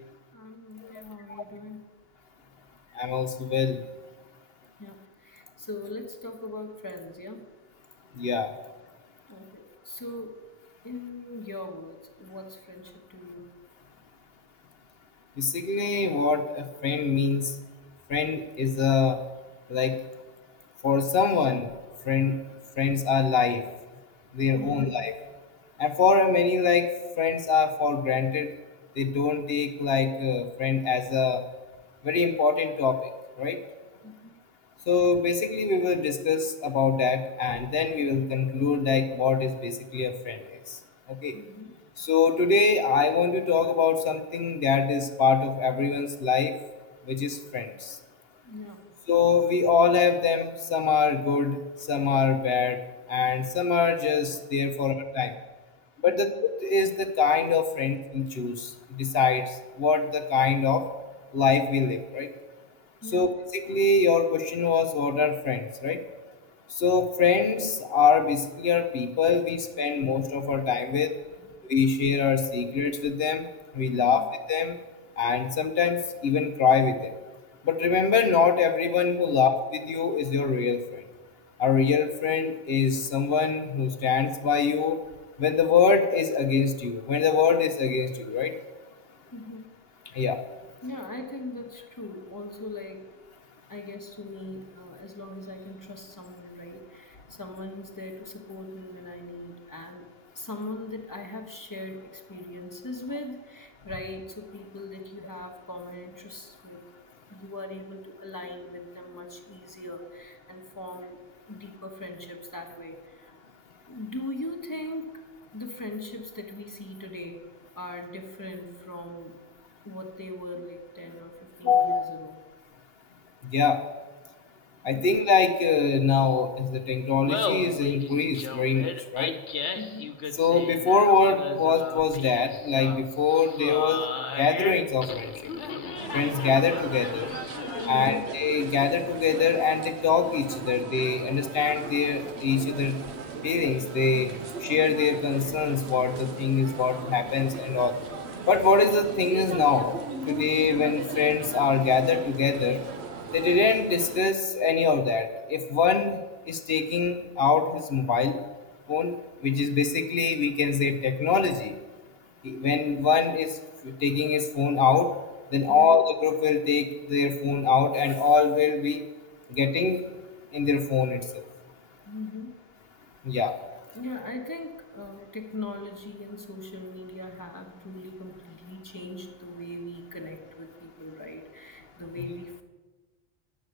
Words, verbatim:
I'm okay. How are you doing? I'm also well. Yeah. So let's talk about friends. Yeah. Yeah. Okay. So, in your words, what's friendship to you? Basically, what a friend means, friend is a like for someone, friend friends are life, their own Mm-hmm. life, and for many like friends are for granted. They don't take like a friend as a very important topic, right? So basically, we will discuss about that, and then we will conclude like what is basically a friend is. Okay. Mm-hmm. So today I want to talk about something that is part of everyone's life, which is friends. Yeah. So we all have them. Some are good, some are bad, and some are just there for a time. But the truth is the kind of friend we choose decides what the kind of life we live, right? Yeah. So basically, your question was what are friends, right? So friends are basically our people we spend most of our time with. We share our secrets with them, we laugh with them, and sometimes even cry with them. But remember, not everyone who laughs with you is your real friend. A real friend is someone who stands by you when the world is against you. When the world is against you, right? Mm-hmm. Yeah. Yeah, I think that's true. Also, like, I guess to me, uh, as long as I can trust someone, right? Someone's there to support me when I need, and someone that I have shared experiences with, right? So, people that you have common interests with, you are able to align with them much easier and form deeper friendships that way. Do you think the friendships that we see today are different from what they were like ten or fifteen years ago? Yeah. I think like uh, now as the technology Well, is ladies and increased very gentlemen, much, I right? guess you could So say before that what was was a was that piece like of before there was uh, gatherings of friendship. Friends gather together and they gather together and they talk each other. They understand their each other feelings. They share their concerns, what the thing is, what happens and all. But what is the thing is now today when friends are gathered together, they didn't discuss any of that. If one is taking out his mobile phone, which is basically we can say technology, when one is taking his phone out, then all the group will take their phone out and all will be getting in their phone itself. Mm-hmm. Yeah, Yeah, I think uh, technology and social media have truly completely changed the way we connect with people, right? The way we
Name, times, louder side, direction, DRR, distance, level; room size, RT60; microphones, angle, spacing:
voice 1, 0.3-1.8 2.7-2.8 4.8-7.4 9.3-10.4 10.8-13.5 24.5-24.9 34.0-34.4 41.3-41.9 48.4-48.9 56.2-56.3 63.0-63.3 71.4-71.5 73.9-74.3 89.3-89.7 90.8-93.1 93.7-100.0 100.3-106.8 107.3-111.2 111.5-113.3 113.9-115.2 115.5-117.4 117.8-119.3 119.8-122.4 124.9-125.1 129.7-130.1 137.8-138.2 165.7-165.9 172.0-172.5 173.9-182.6, left 2 dB, 20° left, 3 dB, 1.1 m, -40 dB
voice 2, 2.9-3.8 8.2-8.5 15.4-17.5 18.1-19.2 19.7-20.0 20.8-21.7 22.1-22.4 22.8-23.6 24.3-25.1 25.8-26.9 27.2-28.5 29.0-31.4 32.0-33.1 33.4-33.6 34.9-40.4 40.7-40.8 41.2-41.3 42.0-46.5 47.1-48.0 49.1-51.6 51.9-52.8 53.1-55.3 56.0-56.3 56.6-59.5 59.8-60.8 61.3-62.3 63.1-66.0 66.8-71.2 71.7-73.5 73.7-74.2 74.5-74.8 75.2-77.1 77.7-81.0 81.6-85.0 85.4-88.5 90.1-90.4 121.6-122.1 123.5-123.8 124.8-129.3 130.4-134.0 134.4-135.3 136.1-137.3 137.9-143.0 143.4-144.3 144.6-148.0 148.5-149.9 150.3-152.8 153.3-156.2 156.5-158.4 158.9-159.1 159.4-161.7 162.4-163.5 163.8-165.1 165.5-169.0 169.5-170.0 170.5-171.4 173.3-173.5, left 5 dB, 60° left, 8 dB, 0.9 m, -24 dB
Laughter, 127.1-138.2, left 6 dB, 85° left, 1.2 m, -34 dB
sound 1, 136.0-154.2, right 4 dB, 70° right, 1.1 m, -37 dB
10.5 x 6.4 x 7.9 m, 1.3 s
omnidirectional pair, 1.2 m